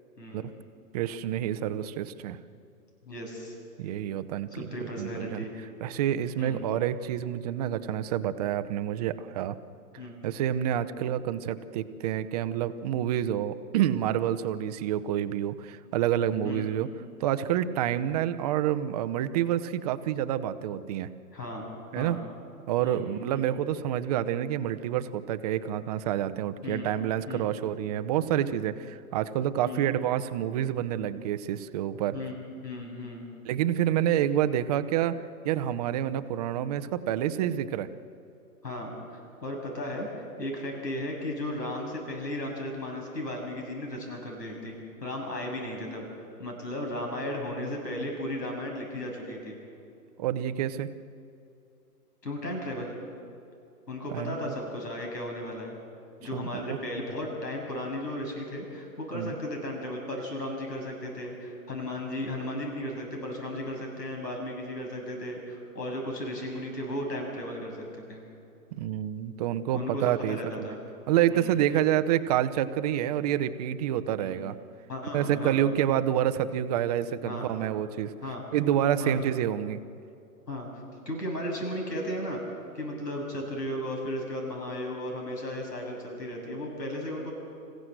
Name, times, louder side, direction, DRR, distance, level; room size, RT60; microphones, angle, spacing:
voice 1, 0.9-2.4 3.8-5.4 5.8-9.6 10.2-16.9 17.2-21.1 21.9-22.2 22.7-32.2 33.5-35.2 35.4-37.9 50.2-50.9 54.1-54.5 56.3-56.8 59.1-59.3 68.7-70.7 71.1-74.6 75.1-78.1 78.5-79.8, right 11 dB, 25° right, 11 dB, 0.7 m, -28 dB
voice 2, 3.0-3.5 4.5-5.5 6.4-6.7 10.0-10.2 16.4-16.7 21.3-21.6 21.9-22.2 22.8-23.4 26.6-26.9 27.3-27.5 29.6-29.9 32.1-33.3 38.6-44.7 45.0-46.1 46.4-49.6 52.2-52.9 53.9-55.7 56.2-68.2 69.7-70.8 71.3-71.5 74.2-74.3 74.9-75.6 77.2-77.5 78.2-78.4 79.0-79.2 80.5-80.7 81.1-87.3, left 1 dB, 90° left, 1 dB, 7.6 m, -35 dB
26.0 x 16.0 x 7.9 m, 2.6 s
hypercardioid pair, 135°, 48 cm